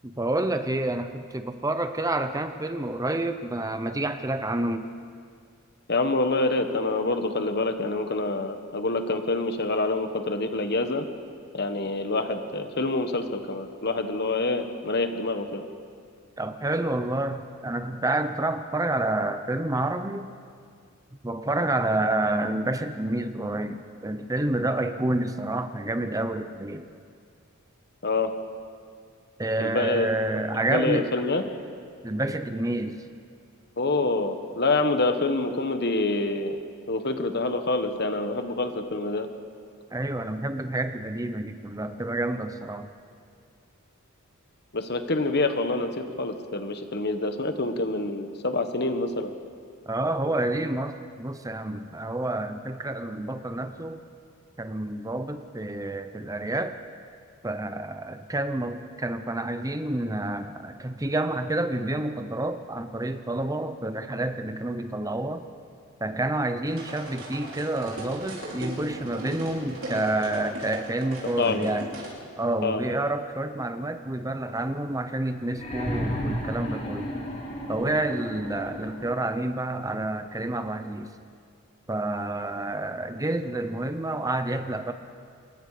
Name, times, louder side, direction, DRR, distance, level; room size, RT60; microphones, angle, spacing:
voice 1, 0.0-4.9 16.4-20.3 21.2-26.9 29.4-31.1 32.0-33.0 39.9-42.9 49.9-54.0 54.6-56.8 57.4-65.4 66.0-71.9 72.4-77.1 77.7-81.1 81.9-84.9, right 2 dB, 15° right, 9 dB, 0.7 m, -29 dB
voice 2, 5.9-11.1 11.5-15.6 28.0-28.3 29.6-30.1 30.6-31.4 33.8-36.6 36.9-39.3 44.7-49.3 71.4-71.7 72.6-72.8, left 2 dB, 50° left, 7 dB, 1.4 m, -26 dB
sound 1, 66.7-72.1, right 1 dB, 60° right, 5.6 m, -38 dB
sound 2, 75.5-79.3 80.6-80.7, equal, 30° left, 4.2 m, -33 dB
26.5 x 21.0 x 5.0 m, 2.2 s
head